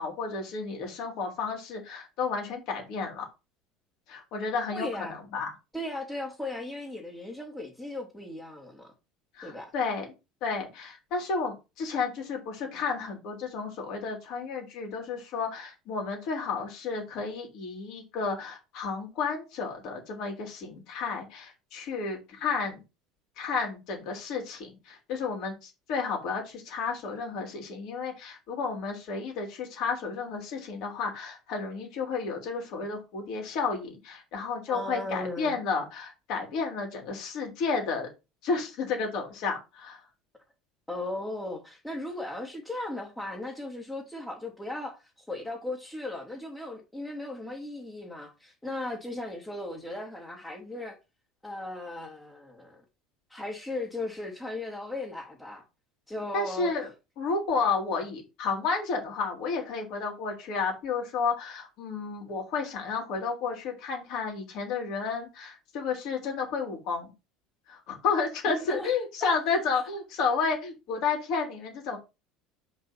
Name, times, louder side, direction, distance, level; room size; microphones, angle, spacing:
voice 1, 0.0-3.2 4.1-4.9 5.3-5.5 9.4-10.1 10.4-22.8 23.4-38.1 38.4-40.0 56.3-56.9 57.2-67.1 67.7-72.0, left 5 dB, 55° left, 3.2 m, -31 dB
voice 2, 4.7-5.2 5.7-8.9 9.4-9.7 34.7-35.6 40.9-51.0 51.4-52.8 53.3-55.6 56.1-56.7 68.5-68.9 69.2-69.3 69.7-69.8, left 2 dB, 5° left, 2.5 m, -37 dB
5.4 x 4.2 x 5.8 m
figure-of-eight pair, 70°, 0 cm